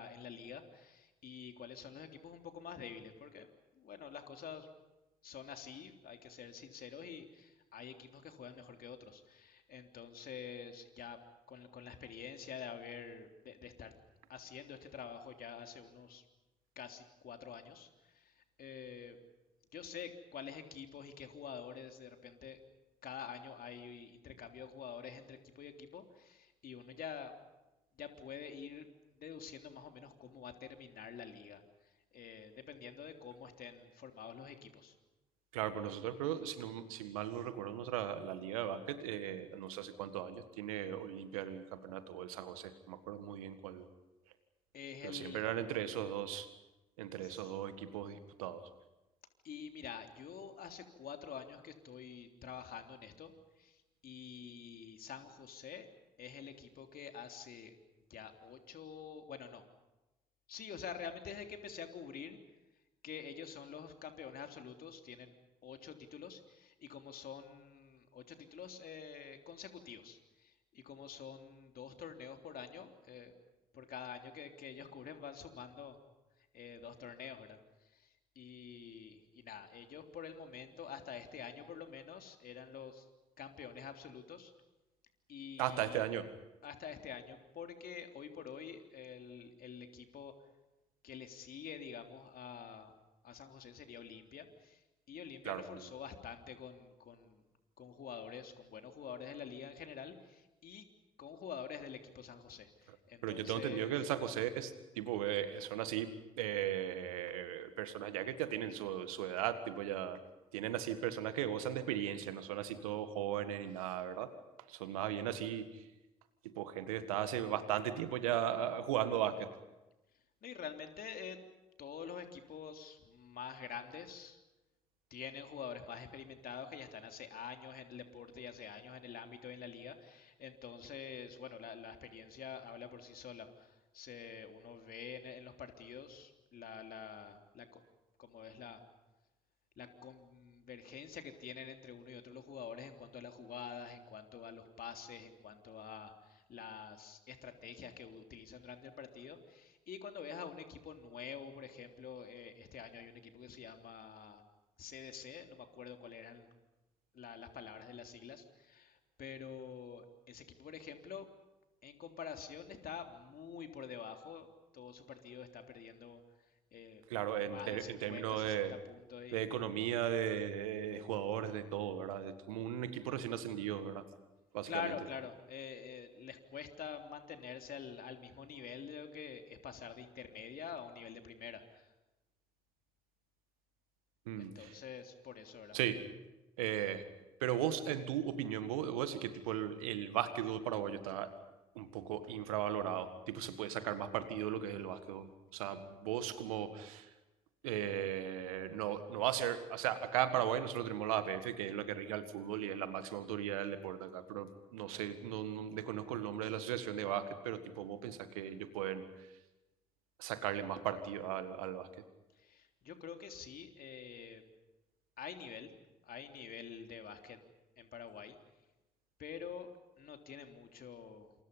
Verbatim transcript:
en la liga y cuáles son los equipos un poco más débiles, porque, bueno, las cosas son así, hay que ser sinceros y hay equipos que juegan mejor que otros. Entonces, ya con, con la experiencia de haber, de, de estar haciendo este trabajo ya hace unos casi cuatro años, eh, yo sé cuáles equipos y qué jugadores de repente cada año hay intercambio de jugadores entre equipo y equipo y uno ya, ya puede ir deduciendo más o menos cómo va a terminar la liga, eh, dependiendo de cómo estén formados los equipos. Claro, pero nosotros creo, si, no- si mal no recuerdo, nuestra, la Liga de Básquet, eh, no sé hace cuántos años, tiene Olimpia el campeonato o el San José, no me acuerdo muy bien cuál, Es pero siempre el... eran entre esos dos, entre esos dos equipos disputados. Y mira, yo hace cuatro años que estoy trabajando en esto y San José es el equipo que hace ya ocho, bueno, no. Sí, o sea, realmente desde que empecé a cubrir que ellos son los campeones absolutos, tienen ocho títulos y como son ocho títulos eh, consecutivos y como son dos torneos por año, eh, por cada año que, que ellos cubren van sumando eh, dos torneos, ¿verdad? Y, y nada, ellos por el momento, hasta este año por lo menos, eran los campeones absolutos Hasta este y año. hasta este año, porque hoy por hoy el, el equipo que le sigue, digamos, a, a San José sería Olimpia. Y Olimpia Claro. reforzó bastante con, con- con jugadores, con buenos jugadores de la liga en general y con jugadores del equipo San José. Pero yo tengo entendido que el San Entonces, José es tipo, eh, son así eh, personas ya que ya tienen su, su edad, tipo ya tienen así personas que gozan de experiencia, no son así todos jóvenes ni nada, ¿verdad? Son más bien así, tipo gente que está hace bastante tiempo ya jugando básquet. no, y realmente eh, todos los equipos más grandes tienen jugadores más experimentados que ya están hace años en el deporte y hace años en el ámbito en la liga. Entonces, bueno, la, la experiencia habla por sí sola. Se, uno ve en, en los partidos la, la, la co- como es la, la convergencia que tienen entre uno y otro los jugadores en cuanto a las jugadas, en cuanto a los pases, en cuanto a las estrategias que utilizan durante el partido. Y cuando ves a un equipo nuevo, por ejemplo, eh, este año hay un equipo que se llama C D C, no me acuerdo cuáles eran la- las palabras de las siglas, pero ese equipo, por ejemplo, en comparación está muy por debajo, todo su partido está perdiendo eh, Claro, en, más de ter- en cincuenta, términos sesenta de, puntos de y economía, de, de jugadores, de todo, ¿verdad? Es como un equipo recién ascendido, ¿verdad? claro, Básicamente. claro, eh, eh, les cuesta mantenerse al, al mismo nivel de lo que es pasar de intermedia a un nivel de primera. Mm. Entonces, por eso, ¿verdad? Sí, eh, pero vos, en tu opinión, vos, vos decís que tipo el, el básquetbol paraguayo está un poco infravalorado, tipo se puede sacar más partido de lo que es el básquetbol. O sea, vos como, eh, no, no va a ser, o sea, acá en Paraguay nosotros tenemos la A P F, que es la que rige el fútbol y es la máxima autoridad del deporte acá, pero no sé, no, no desconozco el nombre de la asociación de básquet, pero tipo vos pensás que ellos pueden sacarle más partido al, al básquet. Yo creo que sí, eh, hay nivel, hay nivel de básquet en Paraguay, pero no tiene mucho,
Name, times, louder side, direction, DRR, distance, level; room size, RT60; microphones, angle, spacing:
voice 1, 0.0-4.7 5.2-11.2 11.5-13.9 14.3-16.2 16.8-19.2 19.7-22.6 23.0-27.4 28.0-28.9 29.2-35.0 44.7-45.4 47.2-47.5 49.4-53.3 53.6-55.9 56.2-57.7 58.1-59.6 60.5-62.4 63.0-65.3 65.6-73.3 73.7-76.0 76.5-83.1 83.4-84.5 85.3-86.0 86.6-90.3 91.0-92.9 93.2-97.4 97.8-100.9 101.2-103.9 114.8-114.9 120.4-121.4 121.8-124.4 125.1-137.8 138.2-138.8 139.8-154.4 154.8-156.5 157.1-161.3 161.8-164.5 164.7-166.2 166.7-167.0 167.4-169.5 174.7-181.9 184.4-185.8 212.4-214.4 215.2-215.7 216.0-217.4 217.8-218.4 219.2-219.7 220.0-221.3, left 7 dB, 55° left, 6 dB, 3.5 m, -48 dB
voice 2, 35.5-43.9 45.0-46.5 47.0-48.6 85.6-86.3 95.5-95.6 103.2-110.2 110.5-114.3 114.7-115.8 116.4-119.5 167.1-168.7 169.3-174.1 174.5-174.9 184.3-184.8 185.7-186.0 186.6-187.1 187.4-191.3 191.8-197.1 197.6-209.3 210.2-211.9, right 11 dB, 80° right, 12 dB, 1.7 m, -37 dB
28.5 x 28.0 x 5.5 m, 1.0 s
hypercardioid pair, 45°, 18 cm